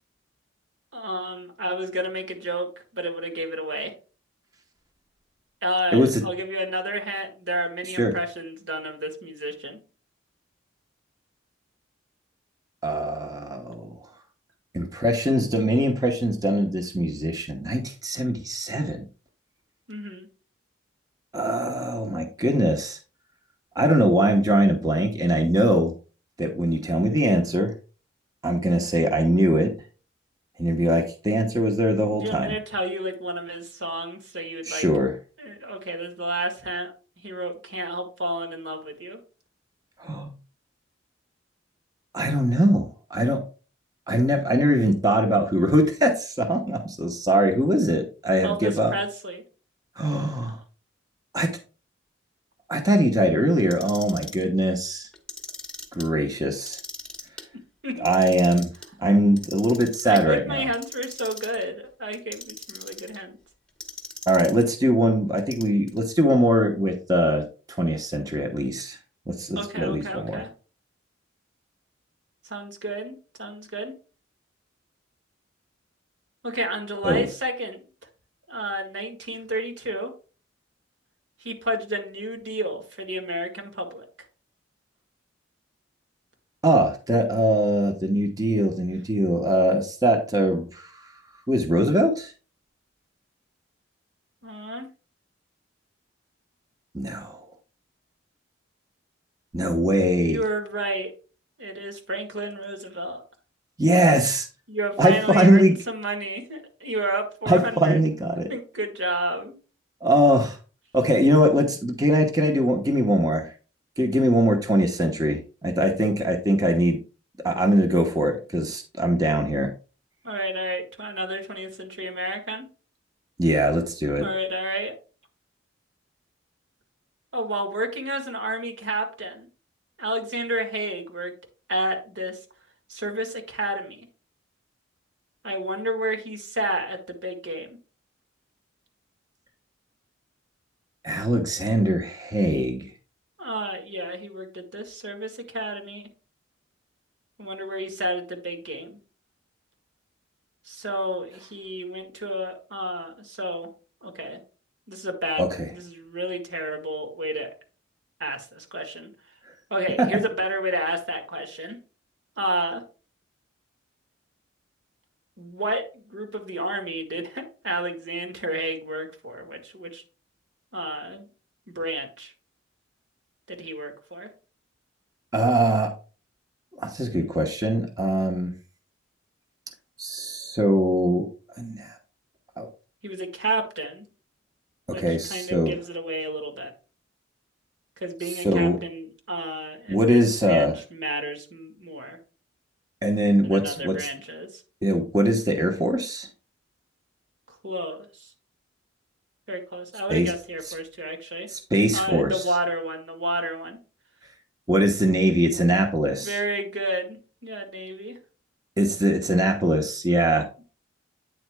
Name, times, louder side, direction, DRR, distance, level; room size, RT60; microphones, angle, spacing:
voice 1, 0.9-2.7 2.9-3.9 5.6-9.8 19.9-20.3 32.1-34.9 35.4-36.9 37.2-39.2 48.4-49.4 57.8-58.1 60.1-63.4 69.6-70.5 72.4-73.9 76.4-77.8 78.5-80.1 81.4-84.1 94.4-94.9 100.1-101.1 101.6-103.2 104.7-108.0 108.5-109.6 120.2-122.7 124.2-124.9 127.3-129.5 130.0-131.3 131.7-132.4 132.9-134.1 135.4-137.8 143.4-146.1 147.4-149.0 150.7-153.7 154.0-154.4 154.9-157.5 158.2-159.1 159.7-161.8 162.4-162.8 165.4-170.0 170.7-171.3 171.7-172.3 173.5-174.3 183.0-184.0 184.9-186.7 188.0-192.2 193.4-194.6 197.5-198.3 199.5-201.5 201.9-203.8 206.0-208.2, right 1 dB, 75° right, 5 dB, 1.8 m, -30 dB
voice 2, 12.8-13.9 14.7-19.0 21.3-23.0 23.7-25.9 26.4-27.7 28.4-29.7 30.6-32.5 34.6-35.1 40.0-40.3 42.1-43.4 44.1-48.9 50.0-50.6 51.3-51.5 52.7-55.1 55.9-56.8 58.0-58.7 59.0-60.7 64.3-69.0 69.3-70.4 77.0-77.2 86.6-90.9 91.5-92.3 96.9-97.4 99.5-100.4 103.8-104.5 105.0-105.7 107.5-108.5 110.0-110.6 110.9-113.5 114.0-117.0 117.4-119.7 123.4-124.3 141.0-142.9 155.4-155.7 160.0-160.1 175.3-175.9 176.8-178.5 180.0-181.3 181.6-181.9 182.6-182.7 184.9-185.7 188.4-188.8 189.9-190.7 193.0-194.1 194.8-196.3 200.1-200.3 201.5-202.4 204.7-206.3 208.8-210.6, equal, 20° right, 4 dB, 0.9 m, -22 dB
Clock, 53.6-54.4 55.1-56.1 56.5-57.4 57.9-58.9 59.4-60.2 60.7-61.6 62.1-63.2 63.8-64.7 65.4-66.0, left 2 dB, 5° left, 1.3 m, -39 dB
9.0 x 7.7 x 2.2 m, 0.34 s
head